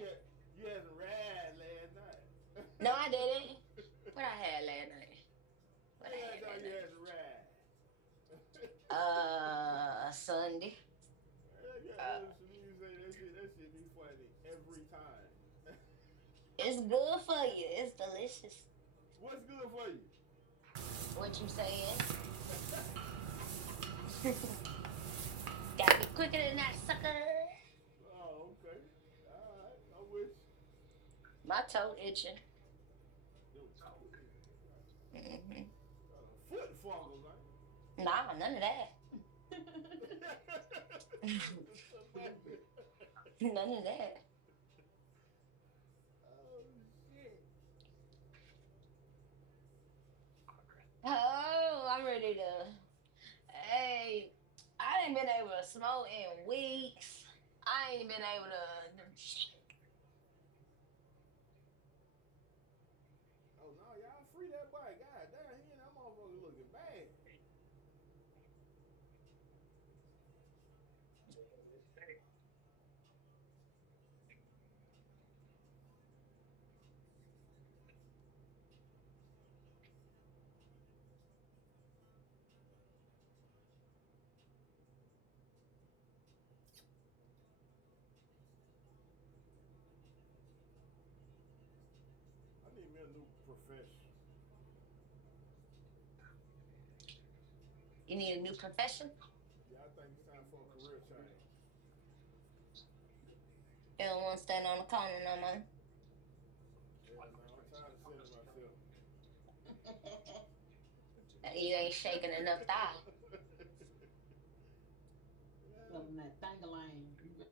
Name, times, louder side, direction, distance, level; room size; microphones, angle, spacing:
voice 1, 0.0-25.9 26.3-43.6 44.1-51.5 51.8-53.8 54.3-54.9 55.8-57.9 58.2-109.9 110.9-116.3 116.9-117.4, right 2 dB, 10° right, 0.6 m, -57 dB
voice 2, 2.8-3.5 4.2-5.2 6.0-6.1 8.9-10.8 12.0-12.2 16.6-18.6 20.6-20.7 21.2-22.0 24.2-24.5 25.8-27.7 31.4-32.4 33.8-33.9 35.1-35.7 38.0-38.9 41.2-41.6 43.4-44.2 51.0-52.9 53.2-54.3 54.8-57.4 57.7-59.6 71.4-72.2 96.2-96.3 98.1-99.1 102.7-102.8 104.0-105.6 111.4-112.9, right 6 dB, 85° right, 1.0 m, -38 dB
sound 1, 20.7-27.1, right 7 dB, 60° right, 0.6 m, -39 dB
voice 3, 39.5-40.2 42.1-42.6 109.6-110.5 115.9-117.4, right 3 dB, 30° right, 1.1 m, -51 dB
6.6 x 2.2 x 2.5 m
omnidirectional pair, 1.3 m